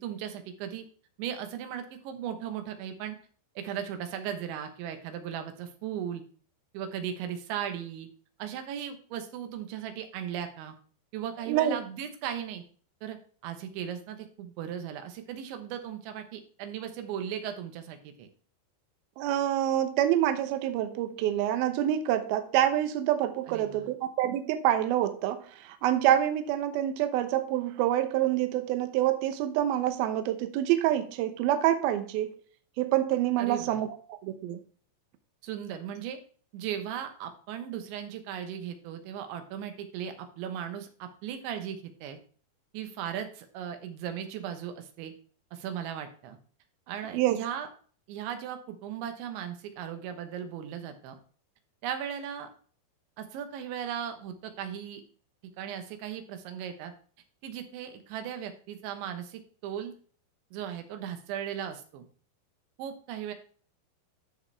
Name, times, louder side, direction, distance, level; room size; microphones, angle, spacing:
voice 1, 0.0-0.9 1.2-3.2 3.6-6.2 6.7-8.1 8.4-10.8 11.1-12.6 13.0-18.3 23.5-23.9 33.4-33.8 35.4-36.2 36.5-42.2 42.7-45.1 45.5-46.4 46.9-47.7 48.1-51.2 51.8-52.5 53.2-55.0 55.6-56.9 57.4-59.9 60.5-62.1 62.8-63.3, right 9 dB, 90° right, 3.6 m, -37 dB
voice 2, 19.2-32.4 32.8-34.6 47.1-47.4, right 12 dB, 75° right, 2.4 m, -27 dB
13.0 x 5.1 x 3.4 m
omnidirectional pair, 5.1 m